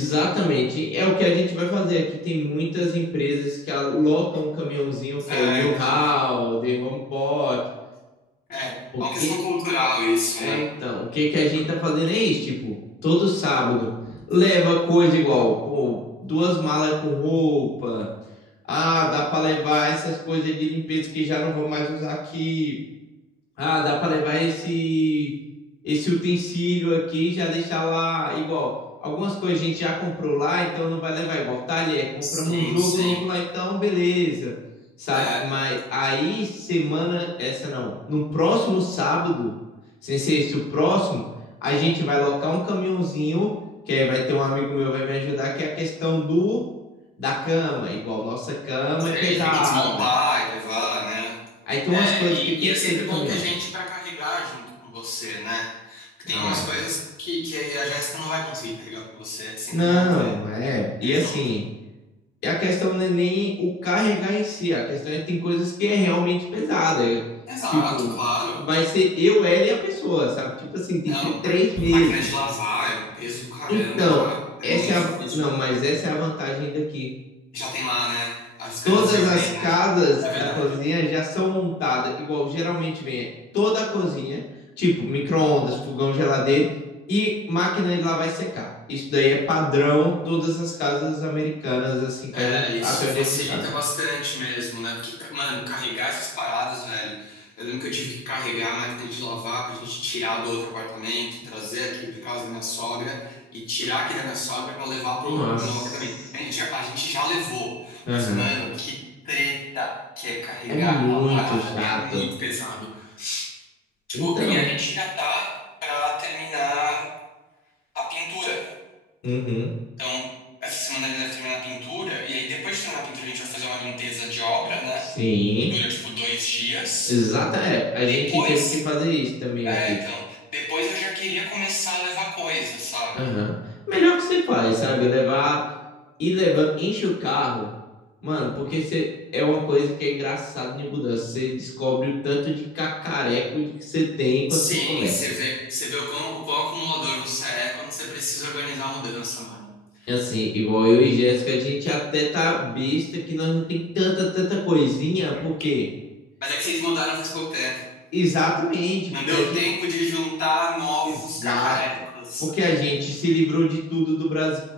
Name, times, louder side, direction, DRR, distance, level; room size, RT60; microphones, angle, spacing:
voice 1, 0.0-7.6 8.9-9.3 10.4-12.8 13.0-13.9 14.3-18.1 18.7-22.7 23.6-25.3 25.8-28.7 29.0-34.5 35.0-39.5 40.0-41.2 41.6-43.5 43.9-46.6 47.2-50.1 51.7-52.3 52.6-53.4 56.3-56.6 59.7-61.6 62.4-67.2 67.7-68.1 68.6-71.1 71.4-72.1 73.7-74.3 74.6-77.1 78.8-83.3 83.5-84.4 84.8-86.7 87.1-93.6 105.3-106.3 108.1-108.5 110.7-112.2 114.1-114.7 119.2-119.7 125.0-125.7 127.1-130.0 133.1-133.5 133.9-135.7 136.2-137.7 138.2-145.3 150.1-155.8 158.1-159.6 161.0-161.8 162.4-164.6, left 2 dB, 80° left, -3 dB, 2.3 m, -23 dB
voice 2, 5.2-6.0 8.5-10.6 32.2-33.2 35.1-35.4 49.1-51.4 51.9-60.3 61.0-61.4 67.5-68.6 71.1-71.6 71.8-75.4 77.5-79.7 80.2-80.7 92.3-113.5 114.1-117.1 117.9-118.7 120.0-120.2 120.6-125.1 125.7-127.2 128.1-128.8 129.6-133.3 144.5-149.7 155.3-155.4 156.4-157.9 159.1-162.5, left 2 dB, 60° left, -3 dB, 2.4 m, -28 dB
7.6 x 4.1 x 4.2 m, 1.1 s
cardioid pair, 110°, 17 cm